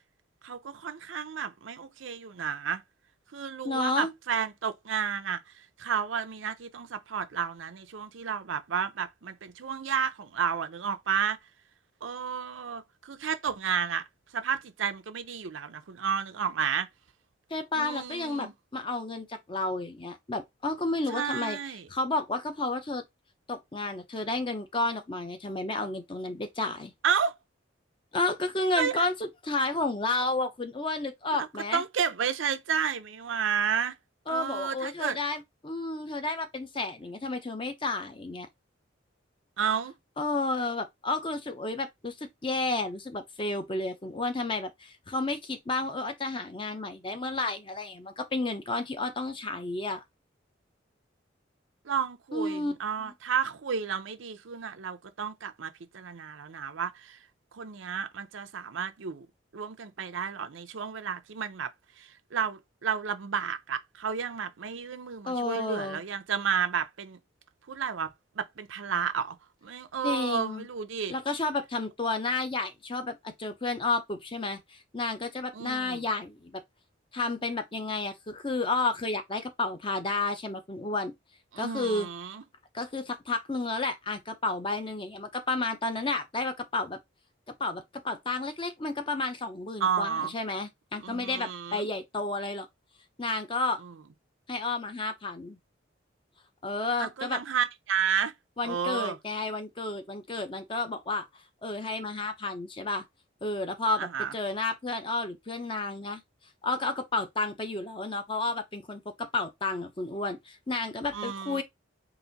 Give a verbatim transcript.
เขาก็ค่อนข้างแบบไม่โอเคอยู่นะคือรู้เนาะว่าแบบแฟนตกงานอ่ะเขาอะมีหน้าที่ต้องซัพพอร์ตเรานะในช่วงที่เราแบบว่าแบบมันเป็นช่วงยากของเราอ่ะนึกออกปะเออคือแค่ตกงานอ่ะสภาพจิตใจมันก็ไม่ดีอยู่แล้วนะคุณอ้อนึกออกไหมใช่อืป้าแล้วก็ยังแบบมมาเอาเงินจากเราอย่างเงี้ยแบบอ้อก็ไม่รู้ใช่ว่าทำไมเขาบอกว่าก็เพราะว่าเธอตกงานแต่เธอได้เงินก้อนออกมาไงทำไมไม่เอาเงินตรงนั้นไปจ่ายเอ้าเออก็คือเงินก้อนสุดท้ายของเราอ่ะคุณอ้วนนึกออกไหม เราก็ต้องเก็บไว้ใช้จ่ายไหมวะเอเออบอกว่าโอ้ถ้าเกิด ยเธอได้อืมเธอได้มาเป็นแสนอย่างเงี้ยทำไมเธอไม่จ่ายอย่างเงี้ยเอาเออแบบอ้อก็รู้สึกโอ๊ยแบบรู้สึกแย่รู้สึกแบบเฟลไปเลยอะคุณอ้วนทำไมแบบเขาไม่คิดบ้างว่าเอออ้อจะหางานใหม่ได้เมื่อไหร่อะไรอย่างเงี้ยมันก็เป็นเงินก้อนที่อ้อต้องใช้อ่ะลองอืคุยคุณอ้อมถ้าคุยเราไม่ดีขึ้นอ่ะเราก็ต้องกลับมาพิจารณาแล้วนะว่าคนเนี้ยมันจะสามารถอยู่ร่วมกันไปได้หรอในช่วงเวลาที่มันแบบเราเราลำบากอ่ะเขายังแบบไม่ยื่นมือเมาช่วยเหลือออแล้วยังจะมาแบบเป็นพูดอะไรวะแบบเป็นภาระอ๋อไม่เออจริงไม่รู้ดิแล้วก็ชอบแบบทำตัวหน้าใหญ่ชอบแบบอ่ะเจอเพื่อนอ้อปุ๊บใช่ไหมนางก็จะแบบอืหน้ามใหญ่แบบทำเป็นแบบยังไงอ่ะคือคืออ้อเคยอยากได้กระเป๋าพาด้าใช่ไหมคุณอ้วนก็อืคือมก็คือสักพักหนึ่งแล้วแหละอ่ะกระเป๋าใบหนึ่งอย่างเงี้ยมันก็ประมาณตอนนั้นอ่ะได้แบบกระเป๋าแบบกระเป๋าแบบกระเป๋าตังค์เล็กๆมันก็ประมาณสองหมื่นอ๋อกว่าใช่ไหมอ่ะอืก็ไม่ได้แบบไปใหญ่มโตอะไรหรอกนางก็อืมให้อ้อมาห้าพันเอออ่ะก็ก็แบบ ยังให้นะเอวันเกิอดไงวันเกิดวันเกิดมันก็บอกว่าเออให้มาห้าพันใช่ป่ะเออแล้วพอแบบไปอ่ะฮะเจอหน้าเพื่อนอ้อหรือเพื่อนนางนะอ้อก็เอากระเป๋าตังค์ไปอยู่แล้วเนาะเพราะว่าแบบเป็นคนพกกระเป๋าตังค์อะคุณอ้วนนางก็แบบอืไปคุมย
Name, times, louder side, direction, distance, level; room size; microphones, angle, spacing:
voice 1, 0.4-2.8 3.3-11.4 12.0-14.0 14.3-16.9 17.7-18.5 21.1-21.9 27.0-27.3 28.8-29.1 31.3-31.5 31.7-34.0 34.3-35.2 39.6-39.9 51.8-57.2 57.5-59.3 59.5-61.7 62.0-67.2 67.7-69.4 69.6-71.1 75.5-76.0 81.5-82.4 89.8-90.3 91.0-91.9 93.8-93.9 97.0-98.3 98.6-99.2 104.0-104.3 111.1-111.6, right 7 dB, 75° right, 0.5 m, -31 dB
voice 2, 3.6-4.1 17.5-21.6 21.9-23.0 23.5-26.9 28.1-31.8 34.3-38.5 40.2-50.0 52.3-52.7 53.0-53.1 65.3-66.0 70.0-70.7 71.1-76.6 77.1-81.1 81.6-82.1 82.7-87.0 87.6-92.7 93.2-93.8 94.5-95.6 96.6-97.4 98.6-101.3 101.6-103.0 103.4-104.1 104.3-106.2 106.6-111.6, left 2 dB, 25° left, 0.6 m, -31 dB
4.0 x 2.6 x 3.9 m
head